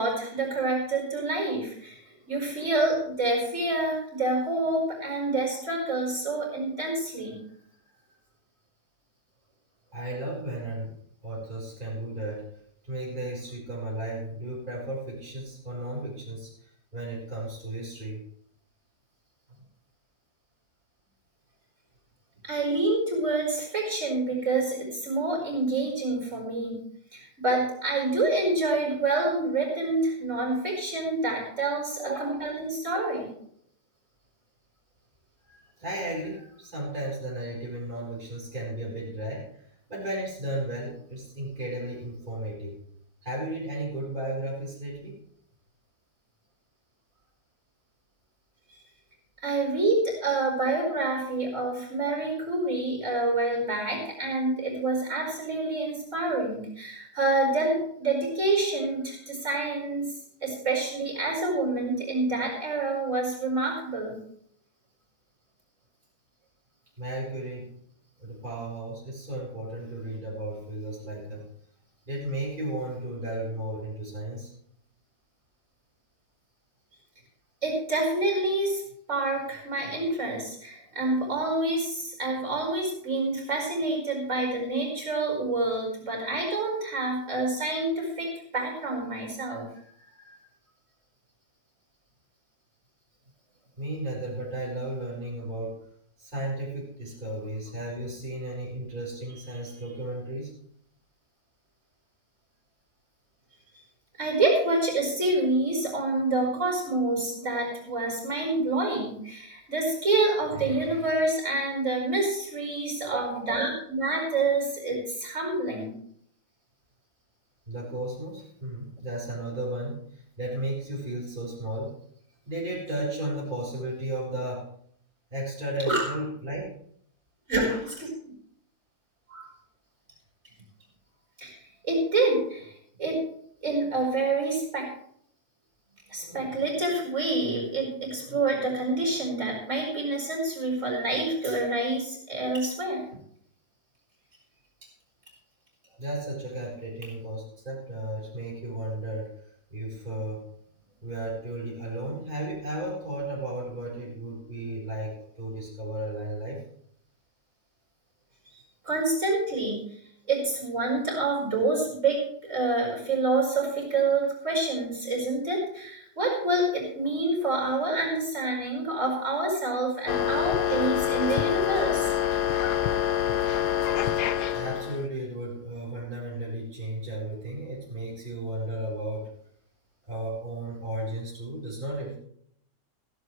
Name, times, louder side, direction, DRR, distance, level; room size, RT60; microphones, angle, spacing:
voice 1, 0.0-2.0 2.3-7.4 22.4-26.8 27.1-33.3 48.7-48.8 49.4-60.1 60.4-64.2 77.6-78.8 79.1-89.7 90.2-90.4 104.2-116.0 125.9-126.2 127.5-128.3 129.3-129.5 131.4-132.7 133.0-133.2 133.6-134.9 136.1-143.0 158.8-160.0 160.3-172.1, right 2 dB, 45° right, 0 dB, 5.5 m, -27 dB
voice 2, 9.9-10.9 11.2-12.5 12.8-18.2 35.8-39.6 39.9-42.8 43.2-45.1 67.0-67.7 68.2-71.4 72.0-74.5 93.8-95.7 96.2-100.5 110.5-111.0 117.7-121.9 122.4-124.7 125.3-126.7 146.0-149.3 149.7-150.4 151.0-156.6 174.5-179.3 180.1-182.2, right 1 dB, 25° right, -6 dB, 4.7 m, -34 dB
birmingham-botanical-gardens-mains-hum-from-tannoy, 170.1-175.1, left 10 dB, 75° left, 1.3 m, -26 dB
16.0 x 15.5 x 3.3 m, 0.66 s
omnidirectional pair, 1.8 m